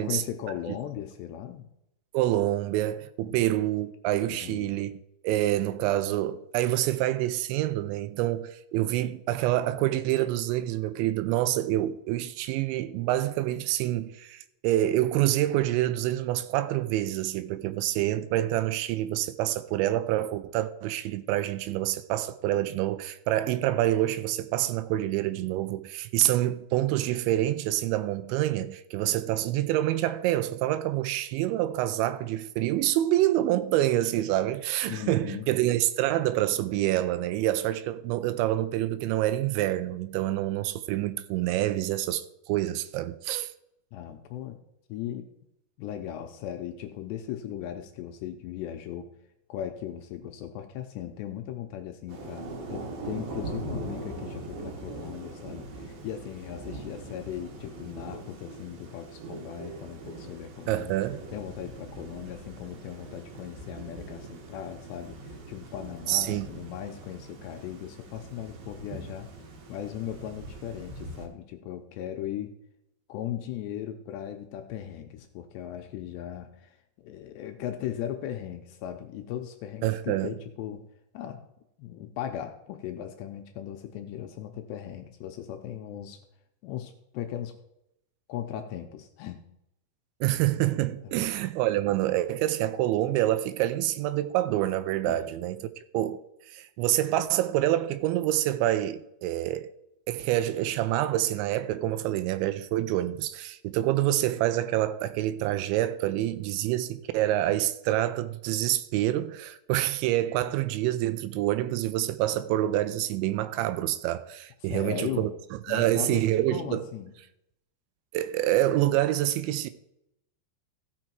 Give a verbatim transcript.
Conhecer Colômbia, sei lá. Colômbia, o Peru, aí o Uhum. Chile, é, no caso, aí você vai descendo, né? Então, eu vi aquela a Cordilheira dos Andes, meu querido. Nossa, eu, eu estive basicamente assim, é, eu cruzei a Cordilheira dos Andes umas quatro vezes, assim, porque você entra para entrar no Chile, você passa por ela, para voltar do Chile para Argentina, você passa por ela de novo, para ir para Bariloche, você passa na Cordilheira de novo, e são pontos diferentes, assim, da montanha, que você tá literalmente a pé, eu só tava com a mochila, o casaco de frio e subindo a montanha, assim, sabe? Porque Uhum. tem a estrada para subir ela, né? E a sorte que eu, não, eu tava num período que não era inverno, então eu não, não sofri muito com neves e essas coisas, sabe? Ah, pô, que legal, sério. E tipo, desses lugares que você viajou, qual é que você gostou? Porque assim, eu tenho muita vontade assim para, eu tenho inclusive um amigo que já foi pra Colômbia, sabe? E assim, eu assisti a série tipo Narcos assim do Pablo Escobar e fala um pouco sobre a Colômbia. Aham. Tenho vontade de ir pra Colômbia, assim como tenho vontade de conhecer a América Central, sabe? Tipo Panamá, tudo Sim. mais, conhecer o Caribe. Eu sou fascinado por viajar, mas o meu plano é diferente, sabe? Tipo, eu quero ir com dinheiro para evitar perrengues, porque eu acho que já eh, eu quero ter zero perrengues, sabe? E todos os perrengues que tem, Aham. tipo, ah, pagar, porque basicamente quando você tem dinheiro você não tem perrengues, você só tem uns, uns pequenos contratempos. Olha, mano, é que assim, a Colômbia, ela fica ali em cima do Equador, na verdade, né? Então, tipo, você passa por ela porque quando você vai, é, é que é- chamava-se na época, como eu falei, né? A viagem foi de ônibus. Então, quando você faz aquela, aquele trajeto ali, dizia-se que era a estrada do desespero, porque é quatro dias dentro do ônibus e você passa por lugares, assim, bem macabros, tá? E realmente, quando, Sério? ah, assim, Macabros realmente, como assim? é, lugares assim que se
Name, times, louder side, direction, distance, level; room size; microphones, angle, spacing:
voice 1, 0.0-1.7 3.3-3.7 4.2-4.7 34.9-35.5 43.9-44.6 44.9-45.3 45.8-49.1 49.5-60.9 61.3-69.3 69.7-72.5 73.1-80.8 81.1-81.4 81.8-86.2 86.6-87.6 88.3-89.5 91.0-91.3 95.1-95.2 114.6-115.4 115.7-117.1, left 10 dB, 85° left, 2.6 m, -38 dB
voice 2, 2.1-4.9 5.2-43.5 60.7-61.2 66.1-66.5 79.8-80.3 90.2-95.6 95.9-96.2 96.5-99.7 100.1-115.3 115.7-116.8 118.1-119.7, right 14 dB, 85° right, 2.8 m, -27 dB
Thunder / Rain, 52.1-71.3, right 2 dB, 60° right, 3.1 m, -41 dB
16.0 x 6.1 x 4.5 m
omnidirectional pair, 5.5 m